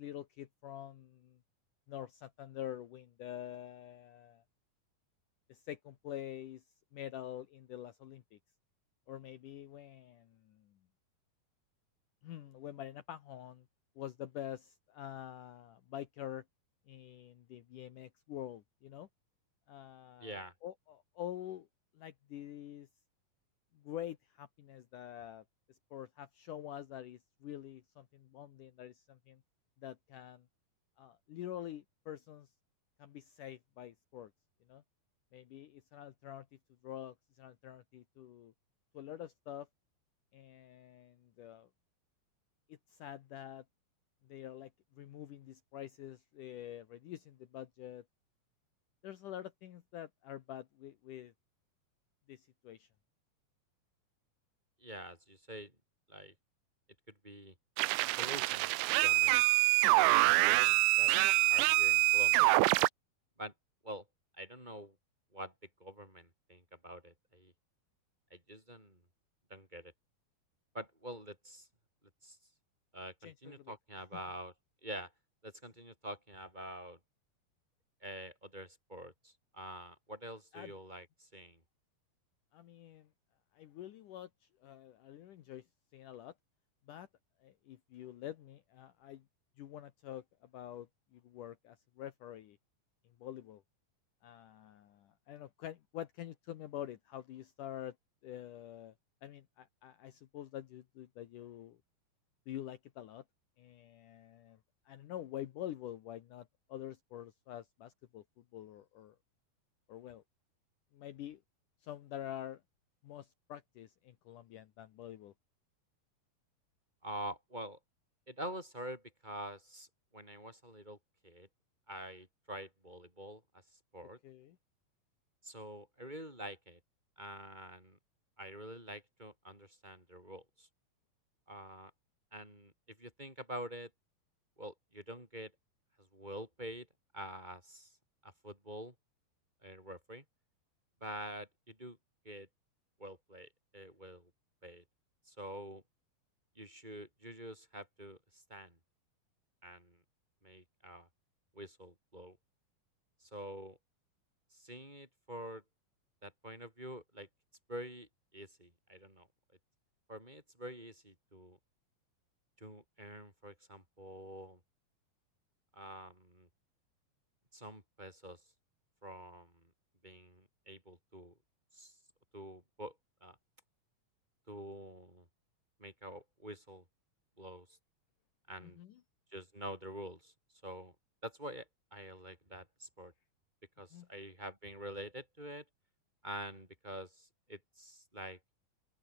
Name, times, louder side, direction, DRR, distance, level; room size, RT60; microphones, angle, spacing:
voice 1, 0.0-1.4 1.9-4.4 5.5-6.6 6.9-8.4 9.1-10.7 12.2-13.7 14.0-16.4 16.9-19.1 19.7-21.7 21.9-22.9 23.7-29.4 29.8-30.5 31.0-32.5 33.0-34.3 34.7-34.8 35.3-36.5 36.8-38.5 38.9-39.7 40.3-41.7 42.7-43.6 44.2-48.0 49.0-51.3 52.3-52.9 73.2-73.7 80.5-80.7 82.5-83.1 83.5-85.7 85.9-86.3 86.9-87.1 87.4-89.2 89.6-92.6 93.2-93.6 94.2-98.0 98.2-98.9 99.2-101.8 102.5-103.2 103.6-104.6 104.9-109.2 109.9-110.2 110.9-111.4 111.8-112.6 113.0-115.3 124.2-124.6 178.6-179.0 183.9-184.1, left 12 dB, 65° left, 2.5 m, -47 dB
voice 2, 20.2-20.5 54.8-55.7 56.1-56.3 57.1-57.5 58.0-58.7 59.0-59.4 60.0-61.2 61.5-62.5 63.4-63.5 63.8-64.1 64.4-65.0 65.3-65.5 65.8-67.5 68.3-69.0 69.5-69.9 70.7-71.7 72.2-72.4 72.9-74.5 74.8-75.1 75.4-77.0 78.0-81.6 117.0-117.8 118.3-119.9 120.1-121.0 121.2-121.5 121.9-123.6 123.9-124.2 125.4-126.8 127.2-128.0 128.4-130.7 131.5-131.9 132.3-133.9 134.6-135.5 136.0-136.9 137.1-137.9 138.2-138.9 139.6-140.2 141.0-142.0 142.2-142.5 143.0-144.3 144.6-144.8 145.3-145.8 146.6-148.8 149.6-150.0 150.4-151.1 151.5-152.4 153.2-153.8 154.5-155.6 156.2-157.3 157.7-159.3 160.1-161.6 162.6-164.6 165.7-166.5 167.5-168.4 169.0-169.7 170.0-171.3 171.7-172.0 172.3-173.0 173.2-173.4 174.5-175.3 175.8-176.8 177.4-177.7 178.5-178.8 179.3-180.3 180.6-180.9 181.2-183.1 183.8-185.6 186.2-188.4, equal, 10° right, 7.8 m, -47 dB
sound 1, 57.8-62.9, right 21 dB, 85° right, 1.8 m, -26 dB
open air
omnidirectional pair, 4.3 m